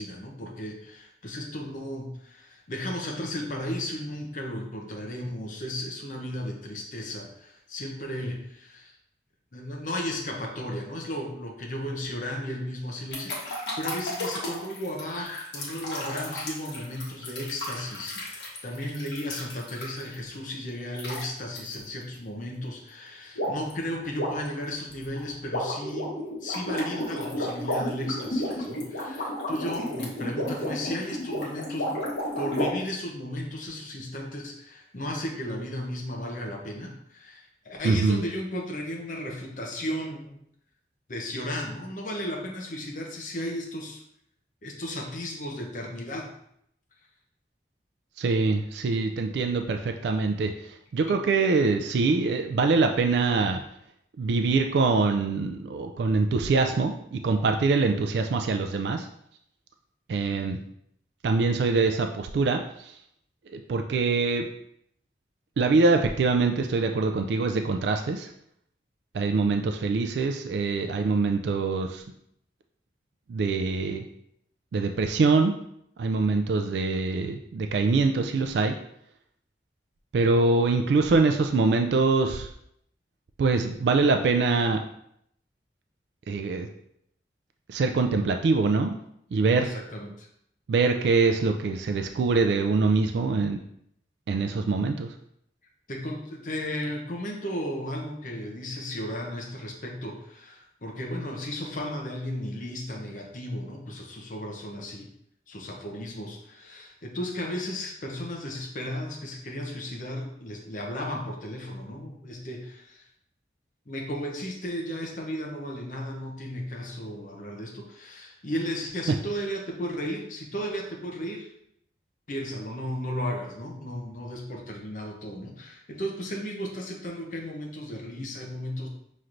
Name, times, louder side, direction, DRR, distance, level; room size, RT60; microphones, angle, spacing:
voice 1, 0.0-9.0 9.5-26.1 26.4-32.0 32.4-40.4 41.1-44.0 44.6-46.3 51.1-51.2 89.6-90.3 95.9-105.1 105.5-113.0 113.9-121.5 122.3-128.9, left 1 dB, 45° left, 0 dB, 0.7 m, -35 dB
sound 1, 13.1-20.1 20.9-21.2 21.6-21.7 23.4-23.7 24.0-32.7, left 1 dB, 75° left, 1.2 m, -32 dB
voice 2, 37.8-38.2 48.2-53.6 54.2-59.1 60.1-60.6 61.2-63.0 63.5-64.5 65.6-68.3 69.1-72.0 73.3-74.0 74.7-75.5 76.0-78.7 80.1-82.5 83.4-84.8 86.3-86.7 87.7-88.9 89.3-89.7 90.7-93.6 94.3-95.1, right 3 dB, 75° right, 5 dB, 0.3 m, -24 dB
5.7 x 3.1 x 2.5 m, 0.73 s
head